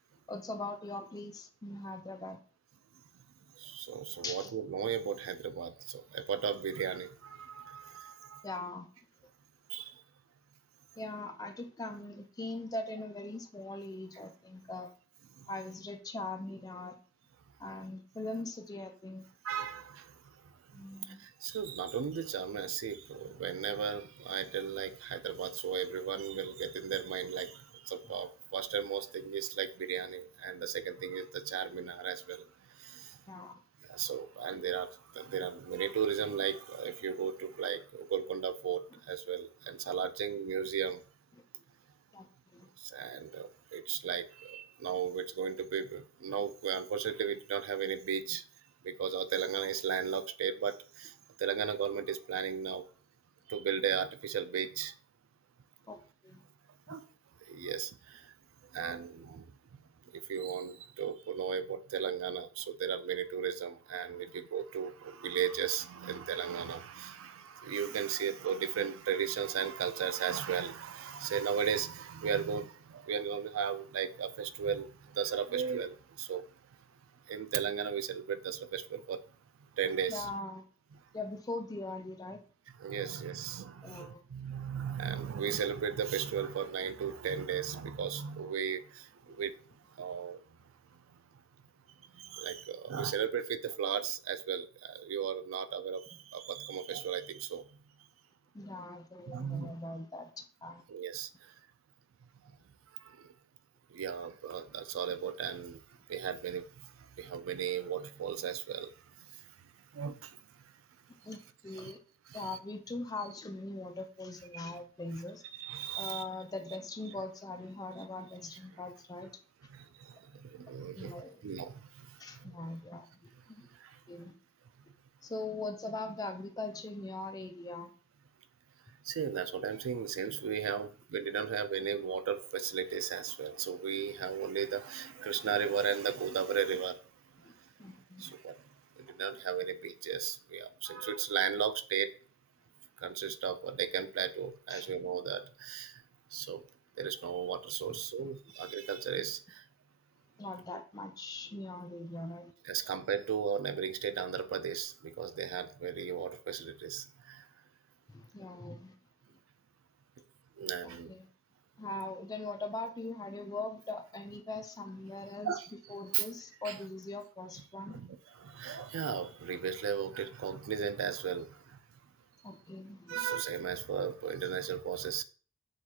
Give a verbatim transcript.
What's about your place in Hyderabad? So, so what you know about Hyderabad? So, apart of biryani, Yeah, yeah. I did come came that in a very small age. I think uh, I visited Charminar and Film City. I think. so not only the Charminar, see, whenever I tell like Hyderabad, so everyone will get in their mind like so uh, first and most thing is like biryani, and the second thing is the Charminar as well. Yeah, Yeah, so and there are there are many tourism like uh, if you go to like Golconda Fort as well and Salaching Museum, okay. and uh, it's like uh, now it's going to be now unfortunately we do not have any beach because our Telangana is landlocked state, but Telangana government is planning now to build a artificial beach. Okay. Yes, and if you want to know about Telangana, so there are many tourism, and if you go to villages in Telangana, you can see about different traditions and cultures as well. Say nowadays we are going we are going to have like a festival, Dasara festival. So in Telangana we celebrate Dasara festival for ten days. Yeah, yeah. Before Diwali, right? Yes, yes, Yeah, and we celebrate the festival for nine to ten days because we we uh, like uh, we celebrate with the flowers as well. Uh, you are not aware of uh, Batkama festival, I think so. yeah. I don't know about that. Uh, Yes, yeah, uh, that's all about, and we had many, we have many waterfalls as well. Okay, yeah, we do have so many waterfalls in our places. Uh, that Western Ghats, have you heard about Western Ghats, right? No, No, no idea. Okay. So, what's about the agriculture in your area? see that's what I'm saying. Since we have we didn't have any water facilities as well, so we have only the Krishna River and the Godavari River. So but we did not have any beaches. Yeah, since it's landlocked state, consists of a Deccan Plateau, as you know that. So there is no water source. So agriculture is Not that much in your area, right? as compared to our neighboring state Andhra Pradesh because they have very water facilities. Yeah, And okay. How, then what about you? Had you worked uh, anywhere somewhere else before this, or this is your first one? yeah, previously I worked at Cognizant as well. Okay. So same as for, for international process.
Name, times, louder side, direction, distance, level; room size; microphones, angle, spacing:
voice 1, 0.3-2.4 4.2-4.5 8.4-8.9 11.0-14.9 15.5-17.0 17.6-19.2 20.7-21.2 33.3-33.6 42.1-42.7 55.9-56.4 56.9-57.0 80.1-80.7 81.1-82.4 83.8-84.2 89.3-89.4 98.5-100.8 111.2-112.0 112.3-115.4 116.0-119.3 120.9-121.5 122.2-123.7 124.1-124.4 125.2-127.9 137.4-137.5 137.8-138.3 144.7-144.9 147.9-148.3 150.4-152.5 158.1-158.9 160.8-161.3 161.8-165.5 165.9-168.1 172.4-173.3, left 2 dB, 20° left, 0.4 m, -41 dB
voice 2, 3.6-8.4 9.7-9.9 19.4-20.1 21.4-27.6 27.9-32.4 32.8-33.1 33.9-34.9 35.1-38.8 39.1-41.0 42.9-48.4 48.8-51.1 51.4-52.8 53.5-54.9 56.9-57.0 57.5-57.9 58.7-59.4 60.1-76.4 77.3-79.2 79.8-80.3 82.8-89.0 89.4-89.5 90.0-90.4 92.3-97.6 99.3-99.7 100.9-101.3 103.9-105.8 106.1-106.7 107.2-108.9 109.9-110.3 111.8-111.9 112.3-112.5 115.6-116.2 120.4-121.1 121.4-121.7 129.1-137.0 138.2-138.5 139.2-142.1 143.0-145.9 146.3-146.6 147.0-149.4 152.7-157.4 160.6-161.1 165.4-165.7 166.1-166.2 166.6-166.8 167.9-168.1 168.4-171.5 173.1-175.2, right 8 dB, 90° right, 0.4 m, -35 dB
6.4 x 2.4 x 2.8 m
head